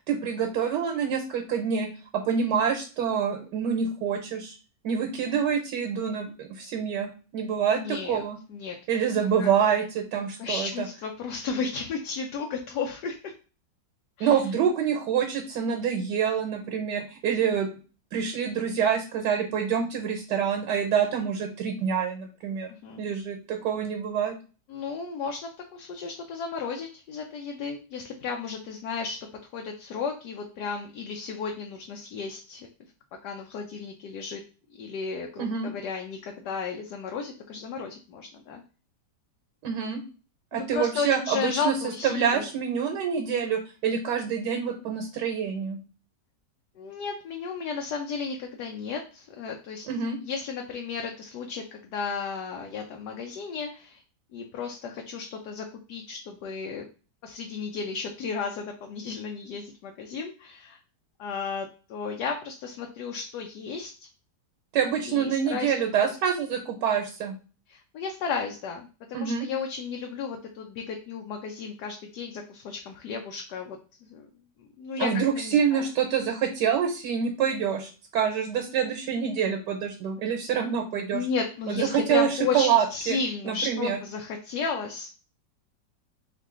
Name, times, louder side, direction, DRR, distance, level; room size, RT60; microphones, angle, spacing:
voice 1, 0.1-1.9 2.1-4.5 4.8-8.4 8.9-10.9 14.2-17.7 18.1-22.7 23.0-24.3 35.4-35.7 39.6-40.0 40.5-41.7 42.0-45.8 49.9-50.2 64.7-67.3 69.1-69.5 75.0-81.3 81.7-83.2 83.4-84.0, right 7 dB, 75° right, 4 dB, 1.3 m, -26 dB
voice 2, 7.7-8.7 9.4-9.5 10.4-13.3 14.2-14.4 22.8-23.0 24.7-29.2 29.5-32.7 33.2-34.4 34.8-38.6 40.5-42.5 46.8-49.9 50.2-54.0 54.3-56.9 57.2-60.8 61.2-64.1 65.1-65.7 67.7-74.3 74.6-75.9 81.1-85.1, left 5 dB, 75° left, 3 dB, 1.2 m, -34 dB
3.7 x 3.2 x 3.6 m, 0.35 s
omnidirectional pair, 1.9 m